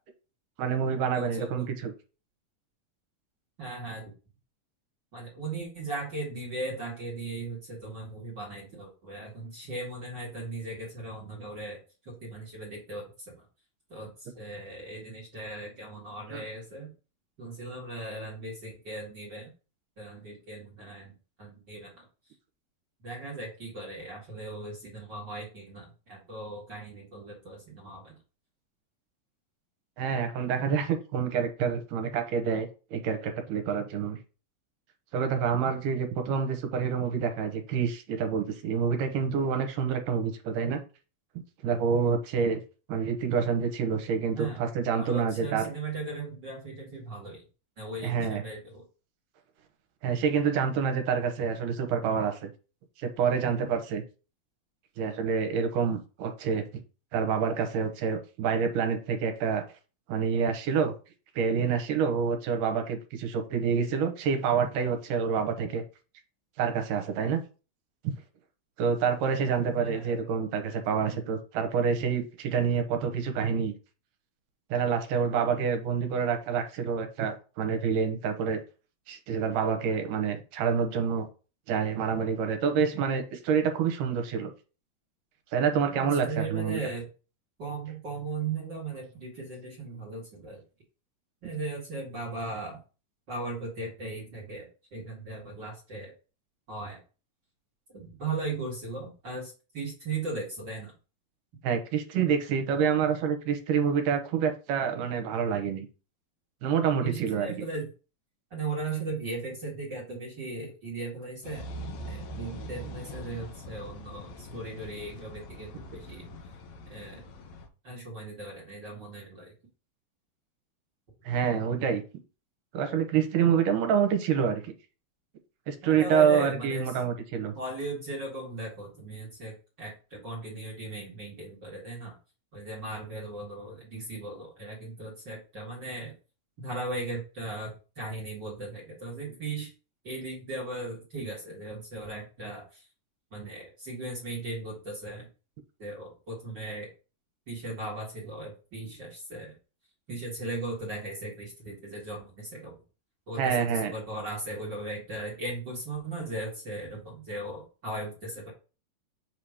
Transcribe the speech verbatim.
মানে মুভি বানাবেন আচ্ছা এরকম কিছু? হ্যাঁ হ্যাঁ, মানে উনি যাকে দিবে তাকে দিয়েই হচ্ছে তোমার মুভি বানাইতে হবে। এখন সে মনে হয় তার নিজেকে ছাড়া অন্য কাউরে শক্তিমান হিসেবে দেখতে পাচ্ছে না। তো হচ্ছে এই জিনিসটা কেমন অড হয়ে গেছে। শুনছিলাম রা- রণবীর সিং কে নিবে, রণবীর কে মনে হয় আর নিবে না। দেখা যাক কি করে, আসলে ও সিনেমা হয় কি না। এত কাহিনী করলে তো সিনেমা হবে না। হ্যাঁ, এখন দেখা যায় কোন ক্যারেক্টার মানে কাকে দেয় এই ক্যারেক্টারটা প্লে করার জন্য। তবে দেখো, আমার যে যে প্রথম যে সুপার হিরো মুভি দেখা, যে ক্রিস যেটা বলতেছি, এই মুভিটা কিন্তু অনেক সুন্দর একটা মুভি ছিল, তাই না? দেখো, ও হচ্ছে মানে ঋতিক রোশন যে ছিল, সে কিন্তু হ্যাঁ, ফার্স্টে আর জানতো না যে হচ্ছে তার। সিনেমাটোগ্রাফিটা ভালোই, না ওই হ্যাঁ, হিসেবে। হ্যাঁ, সে কিন্তু জানতো না যে তার কাছে আসলে সুপার পাওয়ার আছে। সে পরে জানতে পারছে যে আসলে এরকম হচ্ছে, তার বাবার কাছে হচ্ছে বাইরের প্ল্যানেট থেকে একটা মানে ইয়ে আসছিল, এলিয়েন আসছিল, ও হচ্ছে ওর বাবাকে কিছু শক্তি দিয়ে গেছিল, সেই পাওয়ারটাই হচ্ছে ওর বাবা থেকে তার কাছে আছে, তাই না? তো তারপরে সে জানতে পারে যে হ্যাঁ এরকম তার কাছে পাওয়ার আছে, তো তারপরে সেই সেটা নিয়ে কত কিছু কাহিনী। তারা লাস্টে ওর বাবাকে বন্দি করে রাখ- রাখছিল একটা মানে ভিলেন, তারপরে সে তার বাবাকে মানে ছাড়ানোর জন্য যায়, মারামারি করে। তো বেশ মানে স্টোরিটা খুবই সুন্দর ছিল, তাই না? তোমার কেমন লাগছে স্টোরি আসলে মানে মুভিটা? কম কমন হলো, মানে রিপ্রেজেন্টেশন ভালো ছিল আর কি। এই যে হচ্ছে বাবা, বাবার প্রতি একটা ই থাকে, সেখান থেকে আবার লাস্টে হয়। তো ভালোই করছিল। আর ক্রিস থ্রি তো দেখছো তাই না? হ্যাঁ, ক্রিস থ্রি দেখছি, তবে আমার আসলে ক্রিস থ্রি মুভিটা খুব একটা মানে ভালো লাগেনি, মানে মোটামুটি ক্রিস ছিল থ্রি আর কি। আসলে মানে ওরা আসলে ভিএফএক্স এর দিকে এত বেশি ই দিয়ে ফেলাইছে, মানে গুরুত্ব দিয়ে ফেলাইছে যে হচ্ছে অন্য স্টোরি টোরি এইসবের দিকে খুব বেশি আহ, সময় দিতে পারে না, এটা মনে হয়। হ্যাঁ, ওইটাই। তো আসলে ক্রিস থ্রি মুভিটা মোটামুটি ছিল আর কি, এটা স্টোরিটাও ওই আর কি মানে মোটামুটি ছিল। হলিউড যেরকম দেখো তুমি হচ্ছে একটা কন্টিনিউটি মেনটেন করে তাই না? ওই যে মার্ভেল বলো, ডিসি বলো, এরা কিন্তু হচ্ছে একটা মানে ধারাবাহিক একটা কাহিনী বলতে থাকে। তো হচ্ছে ক্রিস এই দিক দিয়ে আবার ঠিক আছে, যে হচ্ছে ওরা একটা মানে সিকোয়েন্স মেনটেন করতেছে। যে ও- প্রথমে ক্রিসের বাবা ছিল, ক্রিস আসছে, ক্রিসের ছেলেকেও তো দেখাইছে ক্রিস থ্রিতে যে জন্ম নিছে। ওর কাছে হ্যাঁ, তো হ্যাঁ, সুপার পাওয়ার আছে, ওইভাবে একটা এন্ড করছিল না যে হচ্ছে এরকম যে ও হাওয়ায় উঠতেছে।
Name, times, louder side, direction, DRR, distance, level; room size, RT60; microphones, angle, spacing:
voice 1, 0.6-1.9 16.3-16.4 30.0-34.2 35.1-40.8 41.6-42.6 42.9-45.7 48.0-48.4 50.0-52.5 53.0-54.0 55.0-56.6 57.1-59.6 60.1-60.9 61.4-65.8 66.6-67.4 68.0-68.1 68.8-73.7 74.7-78.6 79.1-81.3 81.7-84.5 85.5-86.8 101.6-105.9 106.6-107.5 121.3-122.0 122.7-124.7 125.7-127.5 153.4-153.9, right 6 dB, 75° right, 6 dB, 2.3 m, -27 dB
voice 2, 1.1-1.7 3.6-4.0 5.1-13.4 13.9-16.9 17.4-19.5 20.0-21.1 21.4-22.1 23.0-28.1 44.3-44.6 44.9-47.4 47.8-48.8 69.8-71.3 85.8-87.1 87.6-90.6 91.4-92.8 93.3-96.1 96.7-97.0 97.9-100.9 107.0-107.9 108.5-111.6 112.1-116.3 116.9-117.2 117.8-119.5 125.8-126.9 127.5-132.1 132.5-136.1 136.6-139.7 140.0-142.9 143.3-145.3 145.8-146.9 147.5-149.5 150.1-152.8 153.3-158.5, right 2 dB, 45° right, -3 dB, 1.5 m, -38 dB
sound 1, 111.4-117.7, equal, 70° left, 1.8 m, -42 dB
7.5 x 2.9 x 4.8 m, 0.34 s
omnidirectional pair, 4.1 m